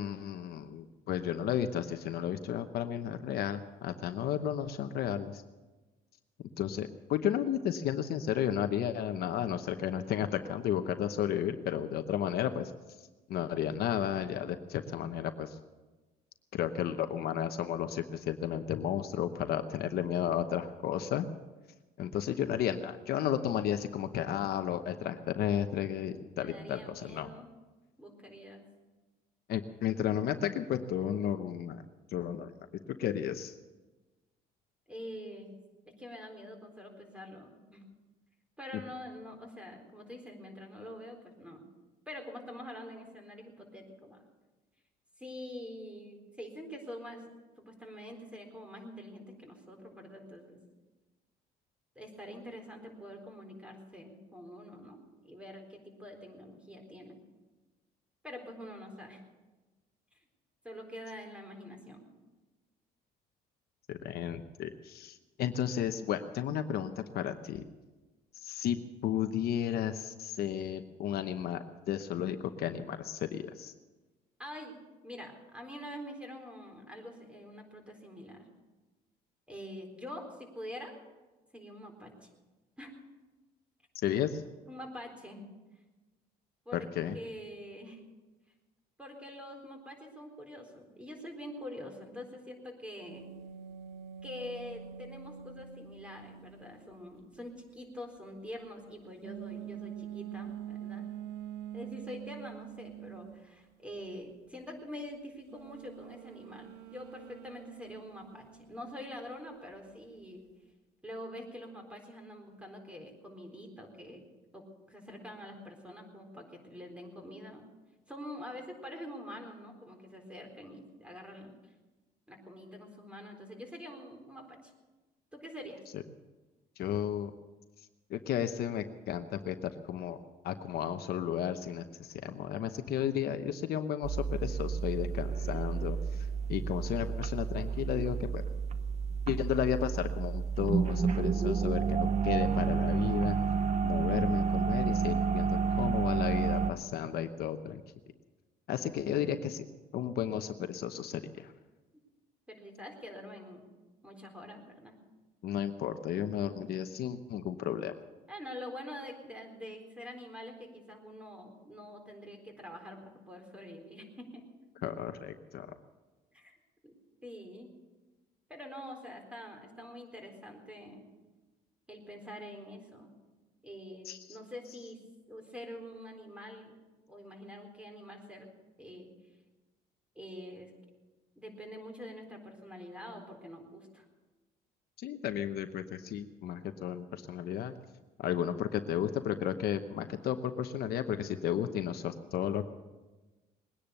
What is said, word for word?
Mm, pues yo no lo he visto así, si no lo he visto para mí no es real. Hasta no verlo no son reales. Entonces, pues yo no haría, te- siendo sincero, yo no haría nada, a no ser que no estén atacando y buscarte sobrevivir, pero de otra manera, pues no haría nada, ya de cierta manera, pues creo que los humanos ya somos lo suficientemente monstruos para tenerle miedo a otras cosas. Entonces yo no haría nada, yo no lo tomaría así como que, ah, los extraterrestres y tal Te y tal daría cosa, no. miedo, buscarías. Eh, mientras no me ataquen, pues todo normal, todo normal. ¿Y tú qué harías? Eh, es que me da miedo con solo pensarlo. Pero no, no, o sea, como tú dices, mientras no lo veo, pues no. Pero como estamos hablando en escenarios hipotéticos, va. Si se dicen que son más, supuestamente serían como más inteligentes que nosotros, ¿verdad? Entonces, estaría interesante poder comunicarse con uno, ¿no? Y ver qué tipo de tecnología tienen. Pero pues uno no sabe, solo queda en la imaginación. Excelente. Entonces, bueno, tengo una pregunta para ti. Si pudieras ser un animal de zoológico, ¿qué animal serías? Ay, mira, a mí una vez me hicieron algo, si- eh, una pregunta similar. Eh, yo, si pudiera, sería un mapache. ¿Serías? Un mapache, ¿Por qué? porque, porque los mapaches son curiosos y yo soy bien curiosa, entonces siento que, que tenemos cosas similares, ¿verdad? Son, son chiquitos, son tiernos y pues yo soy, yo soy chiquita, ¿verdad? Es decir, soy tierna, no sé, pero eh, siento que me identifico mucho con ese animal. Yo perfectamente sería un mapache. No soy ladrona, pero sí, luego ves que los mapaches andan buscando que comidita o que o se acercan a las personas como para que te- les den comida. Son, a veces parecen humanos, ¿no? Como que se acercan y agarran la comidita con sus manos. Entonces yo sería un, un mapache. ¿Tú qué serías? Sí. Yo creo que a veces me encanta pues, estar como acomodado en un solo lugar sin necesidad de moverme. Así que yo diría, yo sería un buen oso perezoso ahí descansando. Y como soy una persona tranquila, digo que pues viendo la vida pasar como un todo un oso perezoso, ver qué es lo que para la vida, moverme, comer y seguir viendo cómo va la vida pasando ahí todo tranquilito. Así que yo diría que sí, un buen oso perezoso sería. Pero si sabes que duermen muchas horas, ¿verdad? No importa, yo me dormiría sin ningún problema. Bueno, lo bueno de, de, de ser animal es que quizás uno no tendría que trabajar para poder sobrevivir. Correcto. Sí, pero no, o sea, está, está muy interesante el pensar en eso. Eh, no sé si s- ser un animal o imaginar un qué animal ser eh, eh, es que depende mucho de nuestra personalidad o porque nos gusta. Sí, también después de sí, más que todo en personalidad. Algunos porque te gusta, pero creo que más que todo por personalidad, porque si te gusta y no sos todo lo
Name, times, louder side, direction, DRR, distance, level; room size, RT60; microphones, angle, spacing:
voice 1, 0.0-5.4 6.6-12.7 13.3-15.6 16.5-21.3 22.0-27.3 29.5-31.8 32.1-32.5 32.9-33.5 63.9-67.6 68.3-73.7 83.9-84.4 86.7-87.2 125.9-126.0 126.8-127.3 128.1-130.2 130.4-138.4 139.3-143.4 143.8-147.8 148.7-149.6 149.9-151.5 155.4-157.9 164.8-165.8 174.1-174.2 185.0-187.7 188.2-192.7, left 10 dB, 65° left, 9 dB, 0.9 m, -33 dB
voice 2, 26.4-27.5 28.0-28.6 30.8-31.0 34.9-35.6 35.9-37.8 38.6-41.6 42.1-44.2 45.2-50.6 52.0-55.0 55.2-57.2 58.2-59.2 60.6-62.1 74.4-78.5 79.5-80.9 81.5-82.3 82.8-82.9 84.7-85.4 86.7-86.9 87.1-88.0 89.0-93.3 94.2-101.1 101.7-110.4 111.0-114.2 114.5-114.6 114.9-117.7 118.1-121.5 122.3-124.7 125.3-125.8 152.5-153.7 154.0-154.9 158.3-164.4 166.3-166.6 166.8-166.9 167.2-167.7 168.5-171.0 171.9-173.1 173.6-175.0 175.3-176.7 177.1-178.5 178.8-179.1 180.2-180.7 181.4-184.1, left 1 dB, 5° right, 3 dB, 4.0 m, -46 dB
sound 1, 93.1-96.9 99.2-103.5 105.5-109.3, right 10 dB, 80° right, 1.7 m, -45 dB
sound 2, 134.0-146.7, right 6 dB, 40° right, 0.9 m, -30 dB
21.0 x 10.0 x 6.8 m, 1.2 s
cardioid pair, 110°, 17 cm